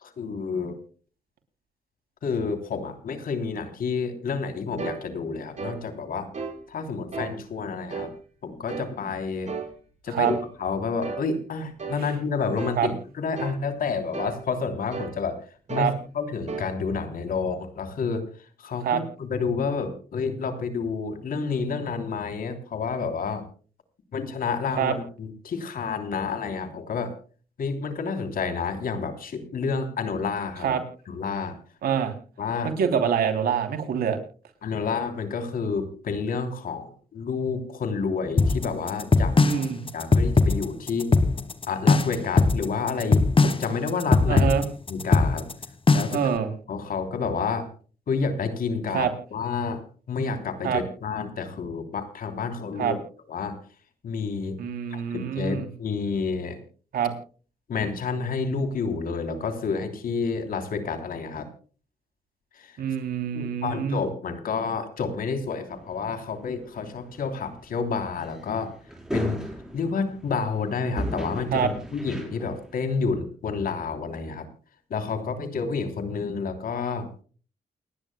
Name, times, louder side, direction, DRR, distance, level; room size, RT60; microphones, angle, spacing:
voice 1, 0.0-0.8 2.2-6.3 6.7-8.1 8.4-9.5 10.0-15.4 15.7-18.3 18.6-23.5 24.1-27.1 27.6-30.8 31.1-31.6 32.4-32.7 34.6-39.7 39.9-41.1 41.7-44.5 44.9-45.5 45.9-46.2 46.7-47.7 48.1-49.8 50.1-53.0 53.3-53.6 54.0-54.6 54.9-56.6 57.7-61.5 62.5-62.8 63.3-68.7 69.1-69.4 69.7-74.5 74.9-77.1, left 5 dB, 70° left, 7 dB, 3.3 m, -29 dB
sound 1, 4.8-5.0 5.6-5.8 6.3-6.6 7.1-7.4 7.9-8.1 8.7-8.9 9.5-9.7 10.2-10.5 11.0-11.3 11.8-12.0 12.6-12.8 13.4-13.6 14.1-14.4 14.9-15.2 15.7-15.9 16.5-16.7, right 5 dB, 45° right, 3.5 m, -33 dB
voice 2, 31.8-32.1 32.8-34.2 39.4-39.8 44.3-44.6 46.1-46.5 48.9-49.1 50.6-50.8 52.8-52.9 54.6-55.7 56.9-57.1 62.8-64.0 71.5-71.7, right 8 dB, 80° right, 6 dB, 3.1 m, -25 dB
sound 2, 38.4-46.3, left 3 dB, 35° left, 1.4 m, -20 dB
sound 3, 65.7-73.0, equal, 5° right, 5.1 m, -38 dB
29.0 x 10.5 x 2.3 m, 0.39 s
cardioid pair, 70°, 15 cm